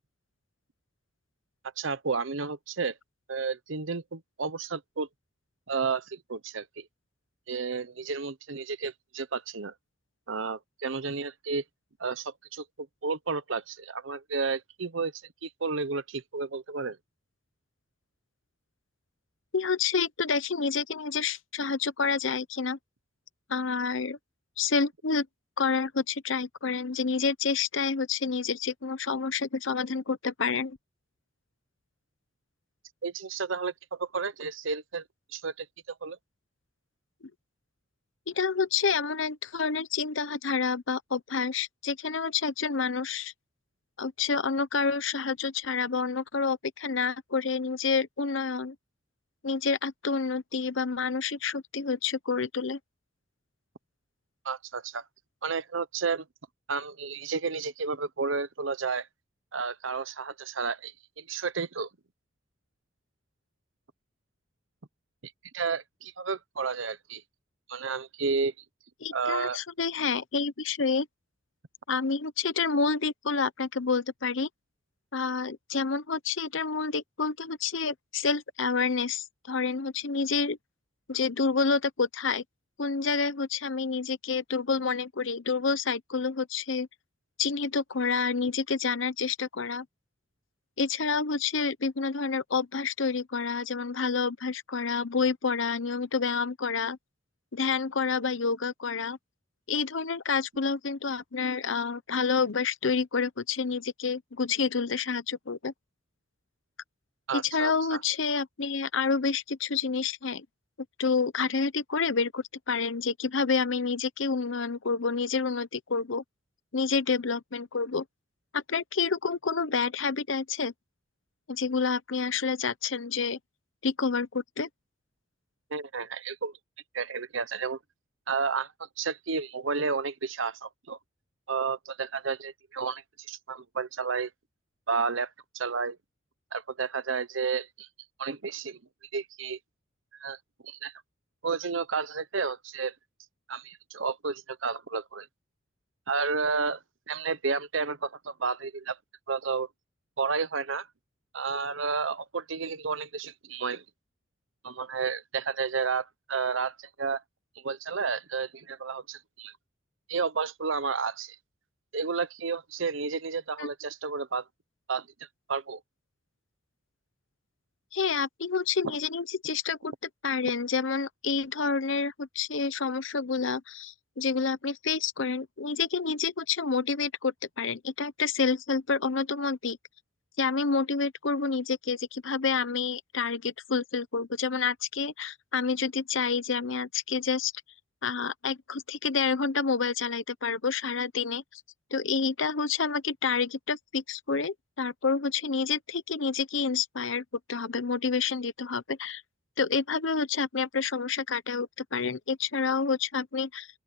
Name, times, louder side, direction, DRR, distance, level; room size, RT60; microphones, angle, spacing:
voice 1, 1.8-3.0 3.3-5.1 5.7-6.9 7.5-9.7 10.3-11.6 12.0-17.0 33.0-35.0 35.3-36.2 54.4-55.0 55.4-56.3 56.7-59.1 59.5-61.9 65.2-67.2 67.7-68.5 69.1-69.6 107.3-108.0 125.7-126.5 126.9-127.8 128.3-131.0 131.5-134.3 134.9-136.0 136.5-137.9 138.2-138.8 139.1-139.6 140.2-140.4 140.6-140.9 141.4-142.9 143.5-145.3 146.1-146.8 147.1-149.0 149.3-149.7 150.2-150.9 151.3-153.8 154.6-157.2 157.6-159.5 160.1-161.4 161.9-164.5 164.9-165.1 165.5-165.8, right 5 dB, 75° right, 0.9 m, -31 dB
voice 2, 19.5-22.8 23.5-24.2 24.6-25.3 25.6-30.8 37.2-37.3 38.3-43.3 44.0-48.7 49.4-52.8 69.0-71.1 71.9-74.5 75.1-80.6 81.1-82.4 82.8-86.9 87.4-89.8 90.8-97.0 97.5-99.2 99.7-105.7 107.3-110.4 111.0-116.2 116.7-118.0 118.5-120.7 121.5-123.4 123.8-124.7 163.6-163.7 167.9-169.9 170.2-179.8 180.4-187.5 188.0-191.6 191.9-197.2 197.5-199.2 199.6-203.7, left 5 dB, 70° left, 0.9 m, -28 dB
open air
head